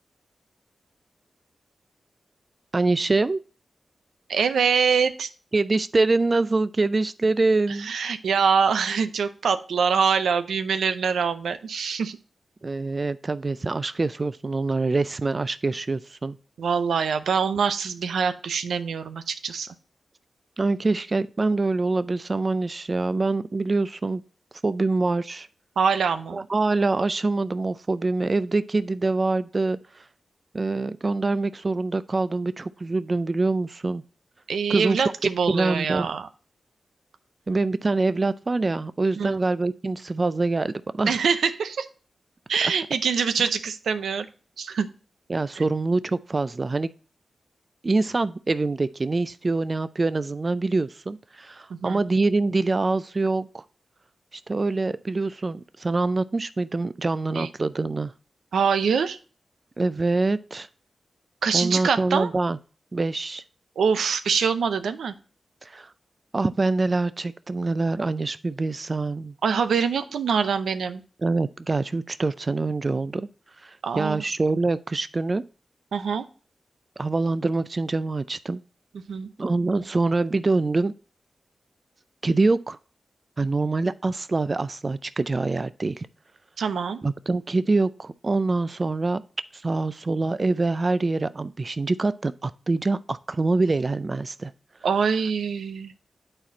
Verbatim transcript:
Anişim, Evet. kedişlerin nasıl kedişlerin? Ya çok tatlılar hala büyümelerine rağmen. Ee, tabii sen aşk yaşıyorsun onlara resmen aşk yaşıyorsun. Vallahi ya ben onlarsız bir hayat düşünemiyorum açıkçası. Ay keşke ben de öyle olabilsem Aniş ya. Ben biliyorsun fobim var. Hala Ve mı? hala aşamadım o fobimi. Evde kedi de vardı. Ee, göndermek zorunda kaldım ve çok üzüldüm biliyor musun? E, Kızım evlat çok gibi oluyor etkilendi. ya. Benim bir tane evlat var ya o yüzden Hı. galiba ikincisi fazla geldi bana. İkinci bir çocuk istemiyorum. Ya sorumluluğu çok fazla. Hani İnsan evimdeki ne istiyor, ne yapıyor en azından biliyorsun. Hı hı. Ama diğerin dili ağzı yok. İşte öyle biliyorsun. Sana anlatmış mıydım Canlı'nın Ne? atladığını? Hayır. Evet. Kaçıncı Ondan sonra katta? ben beş. Of, bir şey olmadı değil mi? Ah ben neler çektim neler Aniş bir bilsen. Ay haberim yok bunlardan benim. Evet gerçi üç dört sene önce oldu. Aa. Ya şöyle kış günü Hı hı. havalandırmak için camı açtım. Hı hı. Ondan sonra bir döndüm. Kedi yok. Ha, normalde asla ve asla çıkacağı yer değil. Tamam. Baktım kedi yok. Ondan sonra sağa sola eve her yere beşinci kattan atlayacağı aklıma bile gelmezdi. Ay.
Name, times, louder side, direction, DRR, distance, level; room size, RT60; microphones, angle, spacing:
voice 1, 2.7-3.4 5.5-7.9 12.6-16.4 20.6-24.2 24.6-25.5 26.3-30.0 30.5-34.0 34.7-35.0 35.5-36.1 37.5-41.1 45.3-46.9 47.8-53.6 54.3-58.1 59.8-60.7 61.5-62.6 62.9-63.4 65.6-65.9 66.3-69.3 71.2-73.3 73.6-75.4 77.0-78.6 79.4-80.9 82.2-82.8 83.4-86.1 87.0-89.2 89.5-94.5, right 3 dB, 40° right, 15 dB, 0.4 m, -25 dB
voice 2, 4.3-5.3 7.8-12.2 16.6-19.7 25.8-26.4 34.5-36.3 39.2-39.4 41.0-41.9 42.5-44.3 44.6-44.9 51.7-52.0 57.3-57.5 58.5-59.2 61.4-62.3 63.8-65.1 69.4-71.0 73.8-74.2 75.9-76.2 79.1-79.3 86.6-87.0 94.8-95.9, right 6 dB, 90° right, 11 dB, 0.6 m, -24 dB
8.9 x 4.3 x 4.0 m, 0.38 s
cardioid pair, 60°, 0 cm